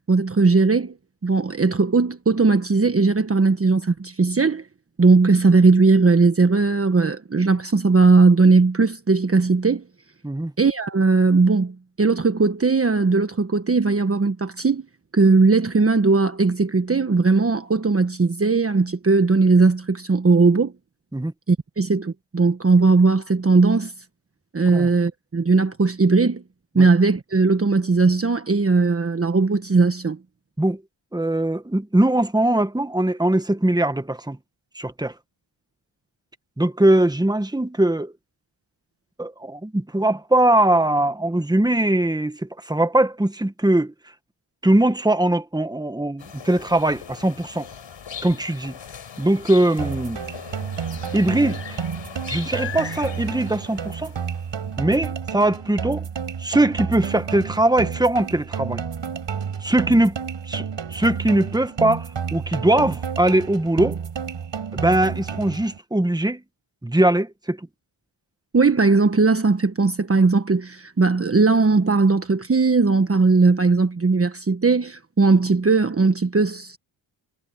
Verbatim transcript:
vont être gérés, vont être aut- automatisés et gérés par l'intelligence artificielle. Donc, ça va réduire les erreurs. euh, J'ai l'impression que ça va donner plus d'efficacité. Mhm. Et euh, bon, et l'autre côté, euh, de l'autre côté, il va y avoir une partie que l'être humain doit exécuter, vraiment automatiser, un petit peu donner les instructions au robot, Mhm. et puis c'est tout. Donc on va avoir cette tendance Ah, euh, d'une approche hybride, mais ouais. avec euh, l'automatisation et euh, la robotisation. Bon, euh, nous en ce moment maintenant, on est, on est sept milliards de personnes sur Terre. Donc euh, j'imagine que euh, on ne pourra pas, en résumé, c'est pas, ça va pas être possible que tout le monde soit en, en- en- en télétravail à cent pour cent, comme tu dis. Donc euh, hybride, je ne dirais pas ça hybride à cent pour cent, mais ça va être plutôt ceux qui peuvent faire télétravail feront télétravail. Ceux qui ne, ceux ceux qui ne peuvent pas ou qui doivent aller au boulot, ben, ils seront juste obligés d'y aller, c'est tout. Oui, par exemple, là, ça me fait penser, par exemple, bah, là, on parle d'entreprise, on parle, par exemple, d'université, où un petit peu, un petit peu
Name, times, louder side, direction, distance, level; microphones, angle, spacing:
voice 1, 0.1-1.0 1.2-4.7 5.0-9.8 10.6-14.9 15.1-20.7 21.5-23.9 24.5-26.4 26.7-30.2 68.5-76.8, right 4 dB, 30° right, 1.3 m, -18 dB
voice 2, 31.1-34.4 34.7-35.1 36.6-38.1 39.2-43.9 44.6-47.7 48.2-48.7 49.2-50.2 51.1-51.8 52.3-54.1 54.8-56.0 56.4-58.8 59.6-60.2 60.4-60.6 60.9-64.0 64.7-66.4 66.8-67.6, right 1 dB, 10° right, 1.8 m, -21 dB
sound 1, 46.2-54.6, left 8 dB, 75° left, 6.6 m, -39 dB
sound 2, 49.8-65.8, right 7 dB, 75° right, 7.3 m, -31 dB
cardioid pair, 65°, 45 cm